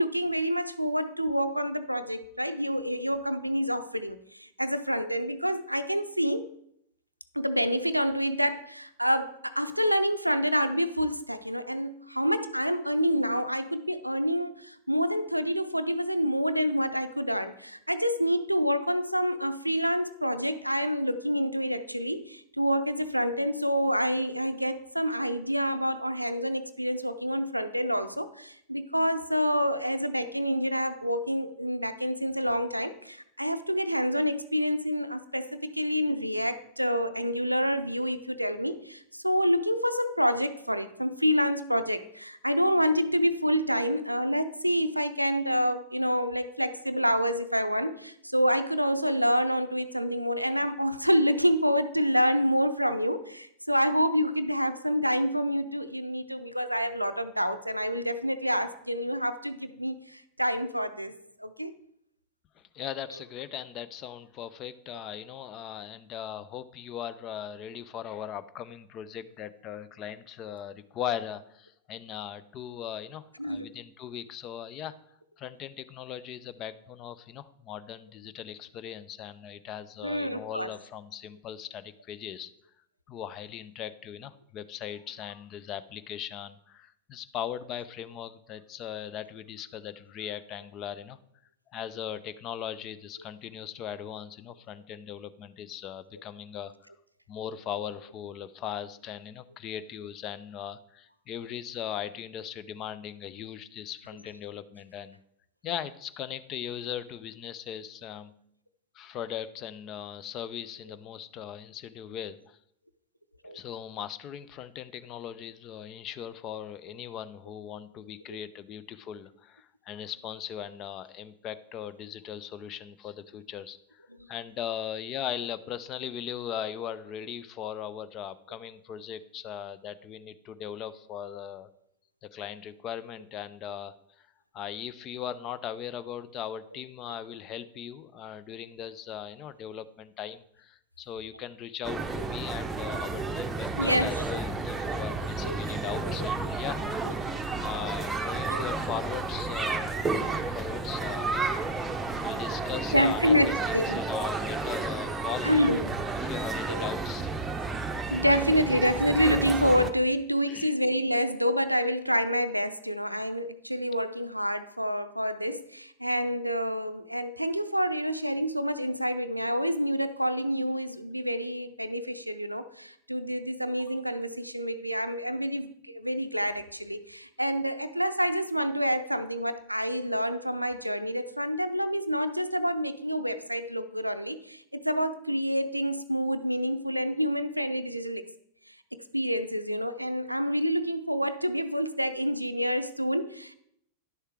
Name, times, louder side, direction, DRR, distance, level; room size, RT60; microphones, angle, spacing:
voice 1, 0.0-6.4 7.3-61.1 61.4-61.7 73.4-73.6 80.0-80.7 113.4-113.6 143.8-144.2 145.4-146.1 147.0-147.1 148.5-148.7 152.9-154.0 155.4-156.0 156.7-156.9 158.1-188.2 188.9-193.6, equal, 90° right, 12 dB, 0.5 m, -27 dB
voice 2, 62.6-74.9 75.4-82.5 83.1-91.2 91.7-96.7 97.3-105.2 105.6-108.3 108.9-112.6 113.5-131.7 132.2-133.9 134.5-146.8 147.6-151.3 152.2-155.5 156.2-157.3 160.5-160.7 173.8-174.0, left 9 dB, 35° left, 14 dB, 0.5 m, -39 dB
sound 1, 141.8-159.9, right 3 dB, 15° right, 0.8 m, -32 dB
10.5 x 6.6 x 4.6 m, 0.73 s
figure-of-eight pair, 90°, 0 cm